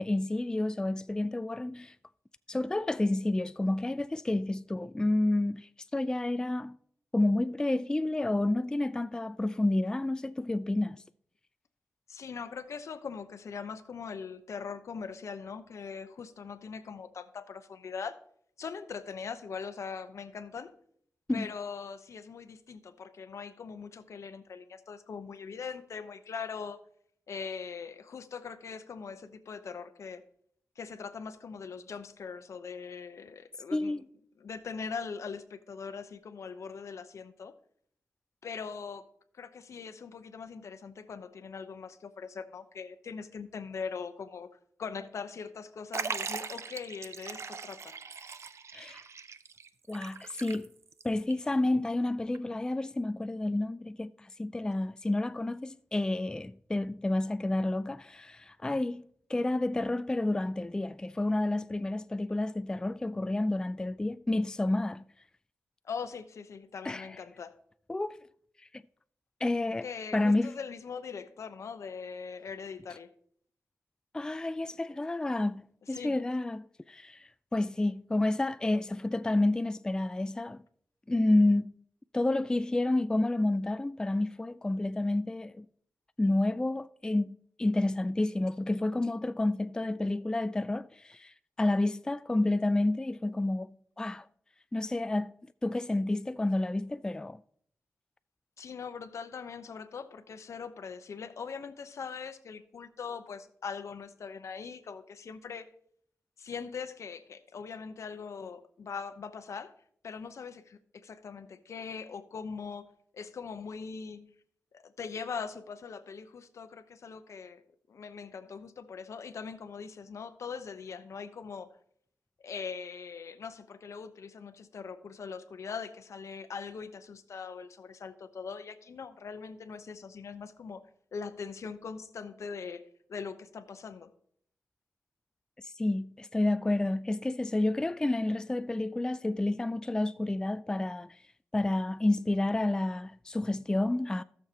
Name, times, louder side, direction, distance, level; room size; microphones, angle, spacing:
voice 1, 0.0-1.9 2.5-6.8 7.1-11.0 21.3-21.5 33.7-34.0 48.7-49.0 49.9-50.7 51.0-59.0 59.3-65.0 66.8-67.2 67.9-68.2 68.7-68.8 69.4-69.9 70.1-70.6 74.1-75.6 75.9-80.6 81.1-81.8 82.1-85.7 86.2-94.3 94.7-95.3 95.6-97.4 135.6-141.2 141.5-144.2, left 2 dB, 15° left, 0.3 m, -30 dB
voice 2, 12.1-18.2 18.6-20.7 21.3-26.8 27.3-30.2 30.8-34.0 34.4-37.5 38.4-39.1 39.3-44.5 44.8-48.0 65.8-67.5 69.8-73.1 75.9-76.2 98.6-105.7 106.4-109.7 110.0-114.3 114.7-117.6 117.9-121.8 122.4-130.8 131.1-132.8 133.1-134.1, left 5 dB, 75° left, 0.8 m, -41 dB
Liquid, 45.9-51.0 51.3-51.4 52.3-52.4, right 5 dB, 65° right, 0.6 m, -40 dB
17.0 x 6.5 x 2.8 m
cardioid pair, 55°, 5 cm